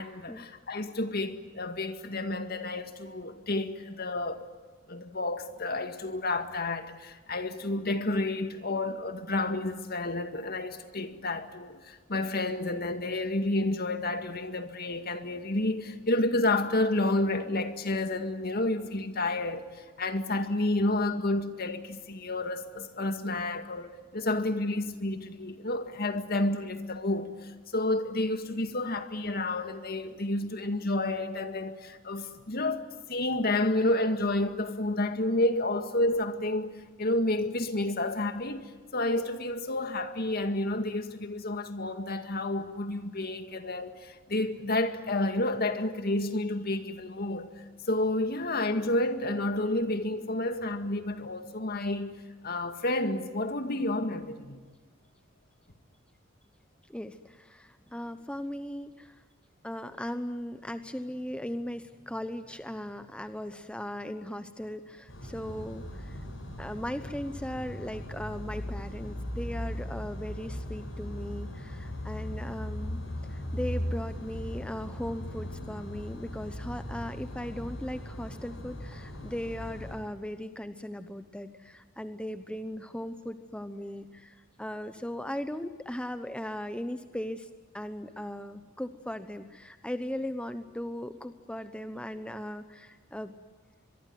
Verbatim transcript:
and I used to bake uh, bake for them, and then I used to take the the box. The, I used to wrap that. I used to decorate all, all the brownies as well, and, and I used to take that to my friends, and then they really enjoyed that during the break, and they really, you know, because after long re- lectures and you know you feel tired, and suddenly you know a good delicacy or a, s- or a snack or you know, something really sweet really you know helps them to lift the mood. So they used to be so happy around, and they they used to enjoy it, and then of you know seeing them you know enjoying the food that you make also is something you know make which makes us happy. So I used to feel so happy, and you know they used to give me so much warmth that how would you bake, and then they that uh, you know that encouraged me to bake even more. So yeah, I enjoyed uh, not only baking for my family but also my uh, friends. What would be your memory? Yes. Uh, for me, uh, I'm actually in my s- college. Uh, I was uh, in hostel, so uh, my friends are like uh, my parents. They are uh, very sweet to me, and um, they brought me uh, home foods for me because ho- uh, if I don't like hostel food, they are uh, very concerned about that, and they bring home food for me. Uh, so I don't have uh, any space and uh, cook for them. I really want to cook for them and uh, uh,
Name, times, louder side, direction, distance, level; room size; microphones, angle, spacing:
voice 1, 0.0-4.5 4.9-32.8 33.1-47.5 47.9-54.6, left 2 dB, 50° left, 2.1 m, -30 dB
voice 2, 56.9-59.2 59.6-66.2 66.6-73.0 73.3-87.5 87.7-93.3, left 1 dB, 5° left, 1.0 m, -38 dB
sound 1, 65.1-80.0, equal, 90° left, 7.2 m, -38 dB
24.0 x 23.0 x 9.4 m
head